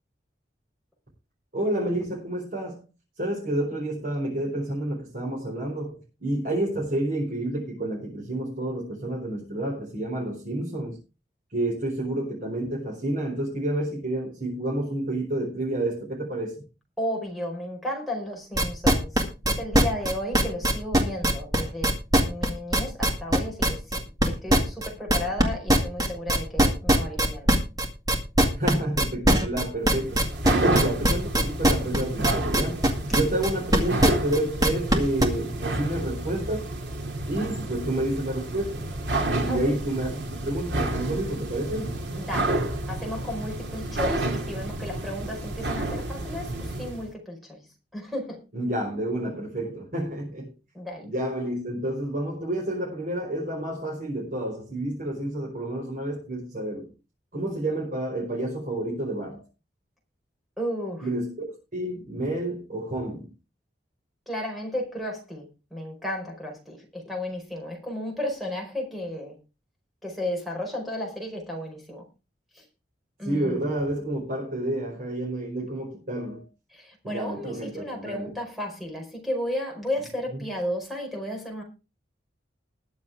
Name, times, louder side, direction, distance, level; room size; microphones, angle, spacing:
voice 1, 1.5-2.8 3.2-11.0 11.5-16.6 28.5-36.7 37.3-38.8 39.4-42.0 48.5-50.5 51.0-56.9 57.3-59.4 61.0-61.3 61.7-63.3 73.2-76.4 77.0-78.3, right 1 dB, 55° right, 5.2 m, -29 dB
voice 2, 17.0-27.5 30.5-30.7 39.5-39.7 42.2-42.6 42.9-47.7 47.9-48.4 50.7-51.1 60.6-61.1 64.3-69.3 70.0-72.0 72.5-72.6 73.2-73.6 76.7-81.6, left 1 dB, ahead, 4.8 m, -33 dB
sound 1, 18.6-25.4 25.7-35.2, right 1 dB, 20° right, 2.1 m, -20 dB
sound 2, 29.9-47.1, right 2 dB, 85° right, 2.7 m, -30 dB
20.5 x 7.4 x 3.5 m
head